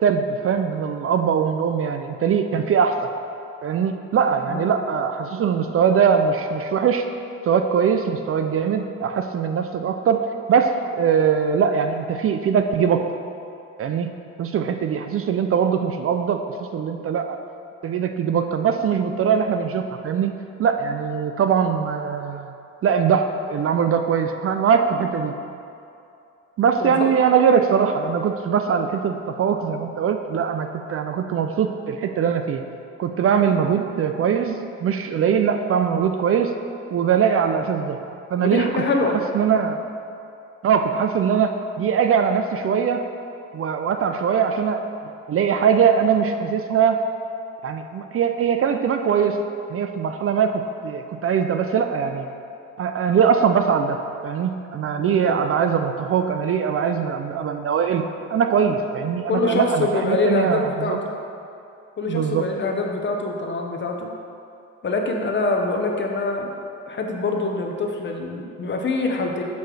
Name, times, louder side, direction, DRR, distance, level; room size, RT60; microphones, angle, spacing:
voice 1, 0.0-3.0 3.6-7.1 7.4-10.2 10.5-13.0 13.8-14.1 14.4-16.4 16.7-17.4 17.8-20.3 20.6-22.5 22.8-25.3 26.6-32.6 33.0-36.5 36.9-38.0 38.3-38.8 39.3-39.8 40.6-43.1 43.5-44.8 45.3-47.0 47.6-49.4 49.7-52.3 52.8-54.0 54.2-58.0 58.3-61.0 62.1-62.4, right 7 dB, 50° right, 6 dB, 0.4 m, -21 dB
voice 2, 38.4-39.2 55.0-55.4 59.3-61.1 62.0-64.1 64.8-66.6 66.9-69.4, left 3 dB, 40° left, 2 dB, 0.9 m, -24 dB
7.0 x 3.1 x 6.1 m, 2.6 s
cardioid pair, 90°, 30 cm